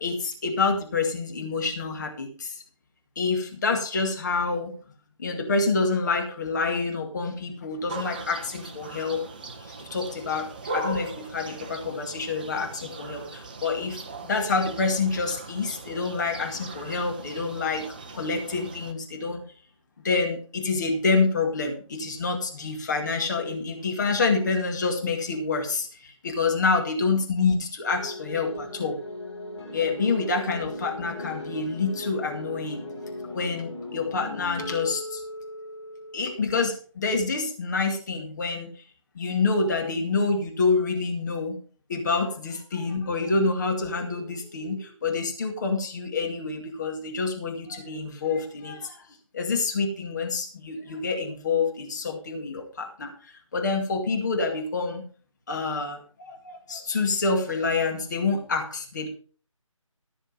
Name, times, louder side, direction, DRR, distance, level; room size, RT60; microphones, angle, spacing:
voice 1, 0.0-2.6 3.2-4.8 5.2-9.2 9.7-17.9 18.1-19.4 20.0-29.0 29.7-32.8 33.3-35.2 36.1-38.7 39.2-41.6 41.9-49.0 49.3-55.1 55.5-59.1, left 4 dB, 35° left, 3 dB, 2.1 m, -27 dB
sound 1, 7.9-18.9, right 3 dB, 15° right, 0.6 m, -39 dB
Xbox-like startup music, 28.0-36.4, left 2 dB, 50° left, 4.6 m, -38 dB
14.0 x 6.6 x 5.5 m, 0.41 s
figure-of-eight pair, 160°, 17 cm